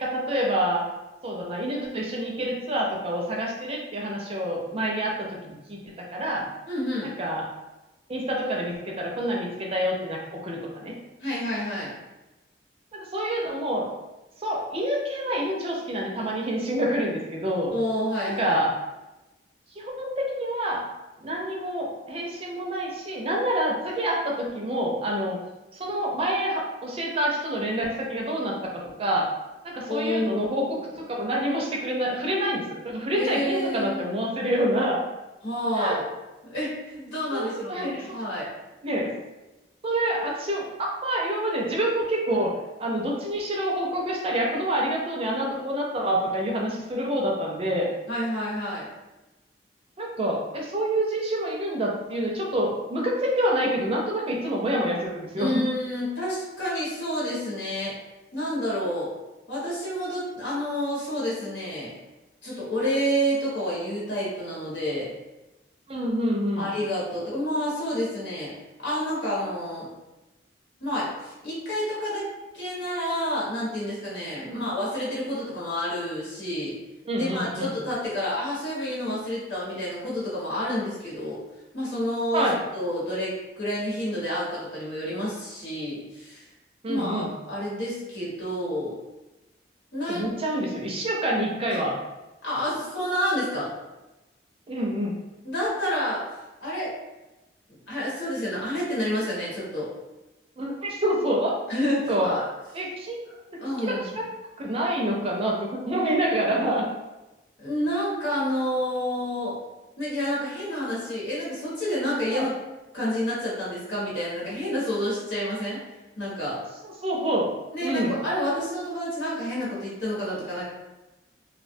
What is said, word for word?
か例えば、そうだな、犬と一緒に行けるツアーとかを探してるっていう話を前に会った時に聞いてたから、なんうんうん。か、インスタとかで見つけたらこんなん見つけたよってなんか送るとかね。はいはいはい。なんかそういうのも、そう、犬系は犬超好きなんでたまに返信が来るんですけど、おー、はいはい。なんか、基本的には何にも返信もないし、なんなら次会った時も、あの、その前教えた人の連絡先がどうなったかとか、なんかそういうのの報告とかも何もしてくれない、触れないんですよ。だから触れちゃいけんのかなって思わせるような。はい。え、どうなんでしょうね。はい。ねそれ、私、あんま今まで自分も結構、あの、どっちにしろ報告したり、あ、この前ありがとうね、あの後こうなったわとかいう話する方だったんで、はいはいはい。なんか、え、そういう人種もいるんだっていうの、ちょっと、ムカついてはないけど、なんとなくいつもモヤモヤするんですうよ。ーん、確かにそうですね。なんだろう。私もど、あの、そうですね。ちょっとお礼とかは言うタイプなので、うんうんうありん。がとうとか、まあそうですね。あ、なんかあの、まあ、一回とかだけなら、なんて言うんですかね。まあ忘れてることとかもあるし、で、うんうんまあちょっと経ってから、あ、そういえば言うの忘れてたみたいなこととかもあるんですけど、まあその人はい。とどれくらいの頻度で会うかとかにもよりますし、うんうん。まあ、あれですけど、な、え、めっちゃ合うんですよ。いっしゅうかんにいっかいは。あ、あ、そんななんですか？うんうん。だったら、あれ、あれ、そうですよね。あれってなりますよね、ちょっと。うん、そうそう。なんか、あ、え、き気が利かうん。なくないのかなと思いながら。なんかあのーね、いや、なんか変な話、え、なんかそっちでなんか嫌なはい。感じになっちゃったんですかみたいな、なんか変な想像しちゃいません？なんか、そうそうそう。ね、なんか、うん。あれ、私の友達なんか変なこと言ったのかなとか、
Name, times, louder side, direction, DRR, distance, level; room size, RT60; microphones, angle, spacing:
voice 1, 0.0-0.8 1.2-6.4 7.0-7.4 8.1-10.9 12.9-13.9 14.4-17.7 18.2-18.7 19.8-20.8 21.2-25.4 25.8-29.3 29.6-35.1 35.8-36.0 37.3-38.2 38.8-39.1 39.8-42.5 42.8-47.9 50.0-55.6 65.9-66.7 74.4-74.6 77.1-77.7 82.3-82.6 86.8-87.3 90.1-91.9 92.7-92.8 94.7-95.2 100.6-101.5 102.1-102.3 102.7-103.2 103.8-104.2 104.6-106.8 112.3-112.5 116.8-117.5 117.8-118.2, right 1 dB, 30° right, -1 dB, 0.4 m, -27 dB
voice 2, 6.7-7.1 11.2-11.9 17.7-18.6 29.9-31.0 33.1-34.0 35.4-36.0 36.4-38.5 48.1-48.9 55.4-58.0 58.3-59.1 59.5-62.0 62.4-65.1 66.6-68.5 68.8-69.9 70.8-76.8 77.1-81.4 81.7-86.5 86.9-89.0 89.9-90.3 91.7-91.8 92.4-93.7 95.4-96.3 96.6-96.9 97.7-99.9 101.7-102.4 103.6-104.2 107.6-109.6 110.0-112.5 112.9-115.8 116.2-116.6 117.7-120.6, equal, 90° left, -8 dB, 1.2 m, -29 dB
2.3 x 2.1 x 2.6 m, 1.0 s
head